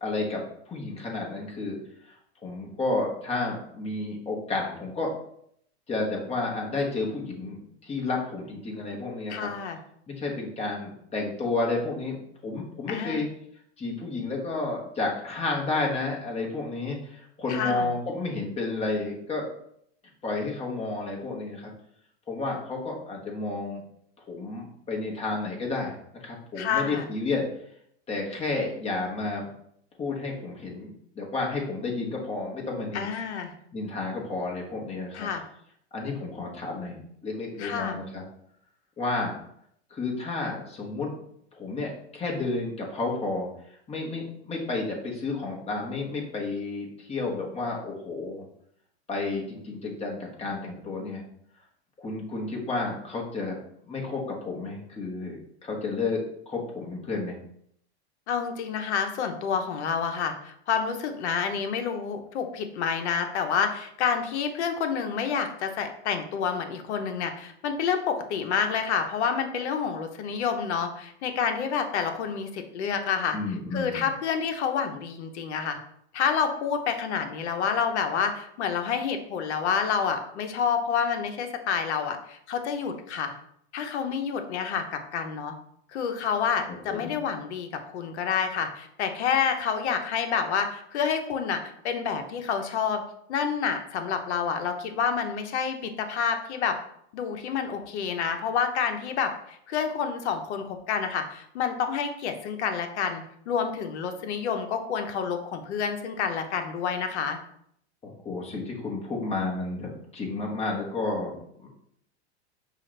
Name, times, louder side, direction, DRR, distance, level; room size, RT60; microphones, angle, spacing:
voice 1, 0.0-1.8 2.0-5.1 5.9-9.5 10.1-13.3 13.8-19.5 20.2-21.7 22.3-23.8 24.3-27.5 28.1-29.5 30.0-33.1 33.7-35.3 35.9-38.2 39.0-39.4 39.9-41.1 41.5-43.5 43.9-48.5 49.1-51.2 52.0-53.6 53.8-57.4 73.3-74.0 86.9-87.1 108.0-111.3 111.6-111.7, left 3 dB, 20° left, -1 dB, 1.2 m, -31 dB
voice 2, 9.3-9.8 12.9-13.3 17.5-17.9 26.6-27.1 32.9-33.5 35.1-35.4 37.6-38.0 58.3-73.4 73.7-75.8 76.1-83.3 83.7-85.5 85.9-93.0 93.3-96.8 97.1-107.4, left 6 dB, 80° left, 7 dB, 0.8 m, -28 dB
5.5 x 2.5 x 3.2 m, 0.70 s
hypercardioid pair, 125°, 34 cm